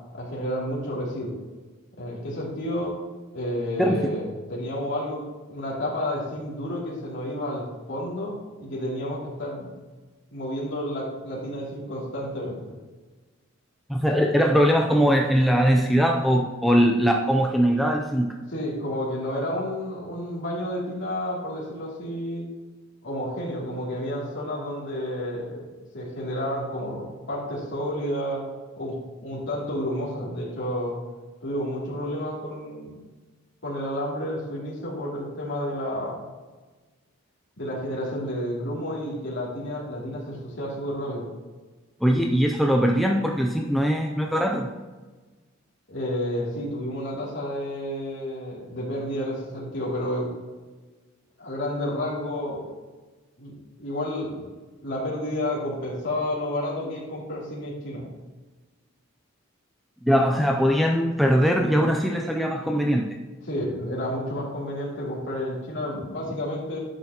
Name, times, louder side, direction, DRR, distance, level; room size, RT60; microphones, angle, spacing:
voice 1, 0.1-1.4 2.0-3.0 3.3-9.7 10.3-12.6 18.5-22.5 23.0-28.4 28.8-31.0 31.4-33.0 33.6-36.2 37.6-41.3 45.9-50.3 51.4-52.7 53.4-54.5 54.8-58.0 63.5-66.8, left 1 dB, 55° left, -6 dB, 2.6 m, -30 dB
voice 2, 13.9-18.3 42.0-44.7 60.0-63.1, equal, ahead, 1 dB, 0.4 m, -21 dB
9.8 x 6.6 x 2.9 m, 1.3 s
head